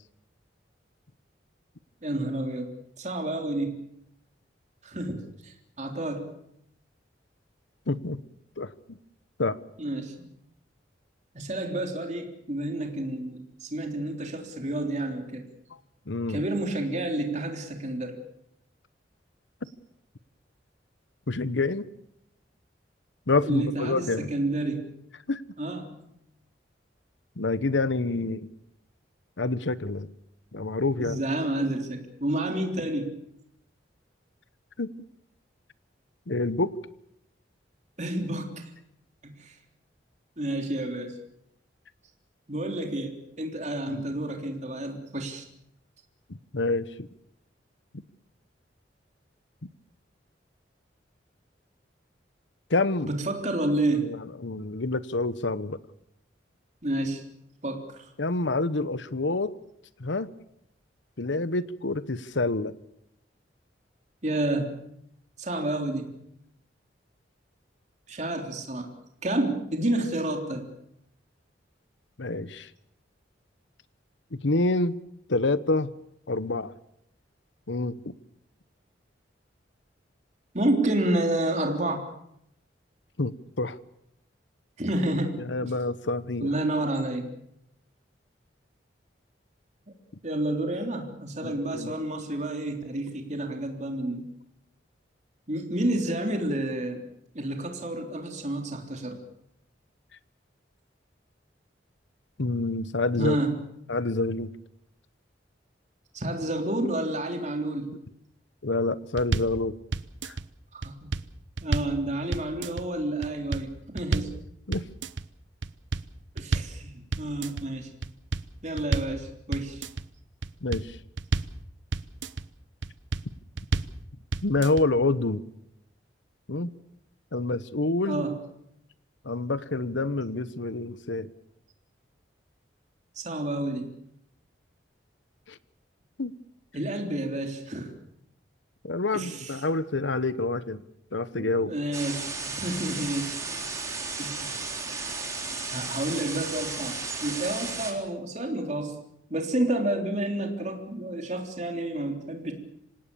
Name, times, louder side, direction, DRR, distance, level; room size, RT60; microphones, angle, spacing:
voice 1, 2.0-2.7 3.0-3.7 4.8-6.3 9.8-10.1 11.3-15.5 16.3-18.2 23.4-24.9 25.6-26.0 31.0-33.1 38.0-38.7 39.2-39.6 40.4-41.2 42.5-45.4 53.0-54.1 56.8-57.2 57.6-58.0 64.2-64.7 65.4-66.1 68.1-68.9 69.2-70.7 80.5-82.1 84.8-85.4 85.6-85.7 86.4-87.3 90.2-94.3 95.5-97.0 97.3-99.2 103.2-103.7 106.1-107.9 110.7-111.1 111.6-114.3 116.4-117.9 118.6-119.8 128.0-128.4 133.2-133.9 136.7-137.9 139.1-139.5 141.3-143.4 144.2-144.6 145.7-149.0 149.3-152.5, right 1 dB, 40° right, 3 dB, 3.5 m, -30 dB
voice 2, 7.9-8.2 8.6-9.0 9.4-9.6 16.1-16.4 21.3-21.9 23.3-24.3 25.3-25.4 27.4-28.5 29.4-30.1 30.5-31.2 34.8-34.9 36.3-36.8 43.9-44.1 46.5-47.1 52.7-53.1 54.0-55.8 58.2-59.5 60.0-60.3 61.2-62.7 72.2-72.7 74.3-75.0 75.3-75.9 76.3-76.7 77.7-78.1 83.2-83.8 85.4-86.5 91.4-92.0 102.4-103.4 103.9-104.5 108.6-109.7 110.2-110.3 114.7-114.8 120.6-121.0 124.4-125.4 126.5-126.7 127.3-128.3 129.2-131.3 135.5-135.6 136.2-136.3 138.8-140.8 141.1-141.7, left 2 dB, 85° left, 16 dB, 1.1 m, -27 dB
sound 1, 109.2-109.6 109.9-110.5 110.8-112.0 112.3-112.9 113.2-113.7 114.0-114.4 114.7-115.2 115.6-116.8 117.1-117.6 118.0-119.2 119.5-120.1 120.4-121.6 121.9-122.5 122.8-123.3 123.6-124.0 124.3-124.8, right 3 dB, 80° right, 0.9 m, -30 dB
sound 2, 141.9-147.9, right 4 dB, 15° right, 3.8 m, -34 dB
26.0 x 18.0 x 7.0 m, 0.76 s
head